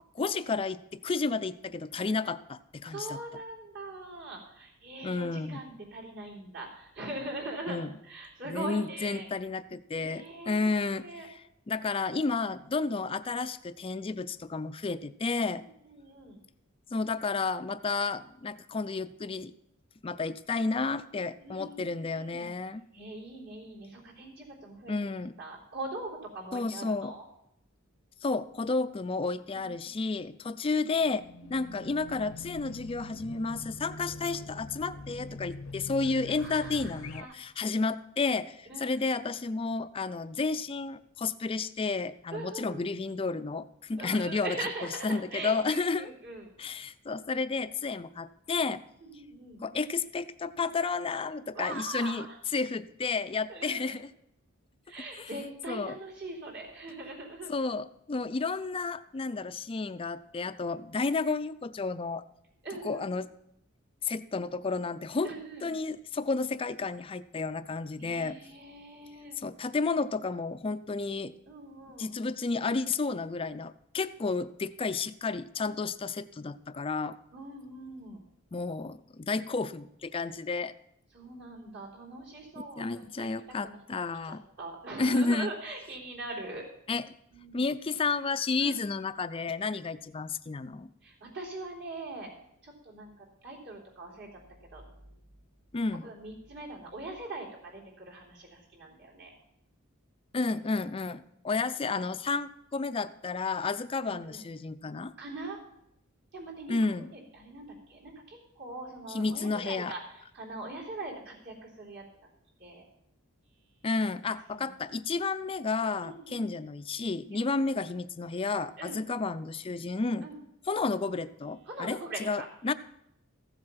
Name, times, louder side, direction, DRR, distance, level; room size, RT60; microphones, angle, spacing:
voice 1, 0.1-3.2 5.0-5.6 7.7-7.9 8.5-15.6 16.9-19.5 20.0-22.9 24.9-25.3 26.5-27.1 28.2-31.2 31.5-46.1 46.6-48.8 49.6-54.1 55.2-55.3 55.7-56.0 57.5-62.2 62.8-63.3 64.0-65.3 65.6-68.4 69.4-71.3 72.0-77.2 78.5-80.7 82.6-84.4 85.0-85.5 86.9-87.1 87.5-90.9 95.7-96.0 100.3-105.1 106.7-107.1 109.1-109.9 113.8-120.3 120.7-122.7, left 4 dB, 25° left, 13 dB, 0.4 m, -31 dB
voice 2, 2.8-9.3 9.9-11.3 15.8-16.4 21.4-22.5 22.9-27.2 29.5-29.9 31.4-31.7 36.3-37.3 38.7-39.0 42.3-42.8 44.0-46.5 49.0-49.6 51.5-52.4 53.5-54.0 54.9-57.5 62.6-63.2 65.2-65.7 68.0-69.4 71.5-72.1 77.3-78.2 81.1-83.3 83.6-83.8 84.2-86.6 87.3-87.6 88.6-88.8 91.0-92.3 92.6-95.2 96.0-99.3 100.4-100.5 101.5-101.6 104.0-104.5 105.2-105.6 106.3-112.0 112.6-112.8 114.5-114.7 116.0-116.5 117.3-117.5 118.8-119.0 120.2-120.4 121.7-122.5, right 2 dB, 55° right, -2 dB, 3.8 m, -42 dB
Race car auto racing / Alarm, 31.0-37.2, left 3 dB, 85° left, 0.8 m, -44 dB
15.0 x 7.7 x 5.8 m, 0.78 s
head